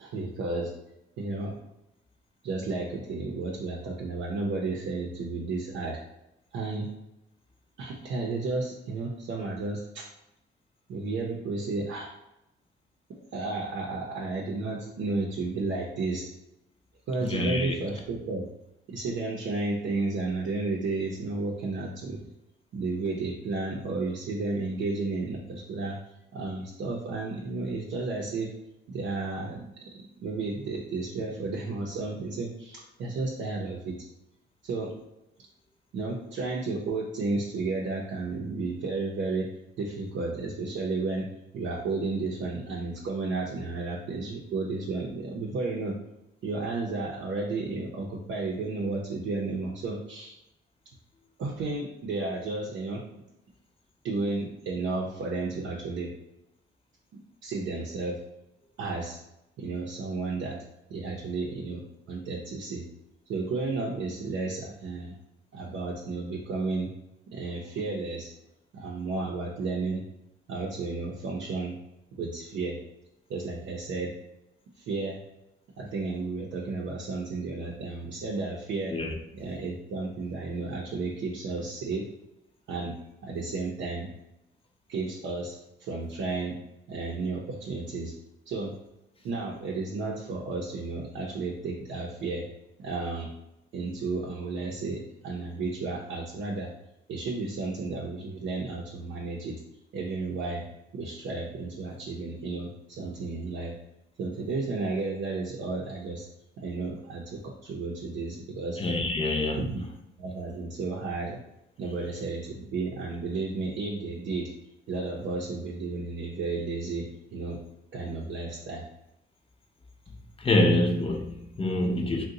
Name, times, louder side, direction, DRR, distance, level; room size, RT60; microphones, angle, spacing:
voice 1, 0.0-0.7 1.2-1.5 2.4-6.0 6.5-6.9 7.8-10.1 10.9-12.2 13.1-16.3 17.1-18.4 18.9-22.2 22.7-26.0 26.3-28.5 28.9-29.6 30.2-34.0 34.6-34.9 35.9-39.5 39.8-41.3 41.5-46.0 46.4-50.4 51.4-53.0 54.0-56.1 57.4-58.2 58.8-59.2 59.6-60.6 60.9-62.9 63.3-65.1 65.5-66.9 67.3-68.3 68.7-70.0 70.5-71.7 72.2-72.8 73.3-74.1 74.8-75.2 75.8-79.0 79.3-82.1 82.7-83.0 83.2-84.1 84.9-86.6 86.9-88.1 88.5-88.7 89.2-92.5 92.8-93.3 93.7-96.7 97.1-99.6 99.9-100.6 100.9-103.7 104.2-106.3 106.6-108.8 109.6-109.8 110.2-111.4 111.8-114.5 114.9-117.1 117.3-117.6 117.9-118.9, right 3 dB, 70° right, -3 dB, 0.6 m, -32 dB
voice 2, 17.2-17.7 78.9-79.1 108.8-109.6 120.4-122.3, left 1 dB, 30° left, 2 dB, 0.6 m, -26 dB
2.6 x 2.1 x 3.8 m, 0.88 s
cardioid pair, 90°, 20 cm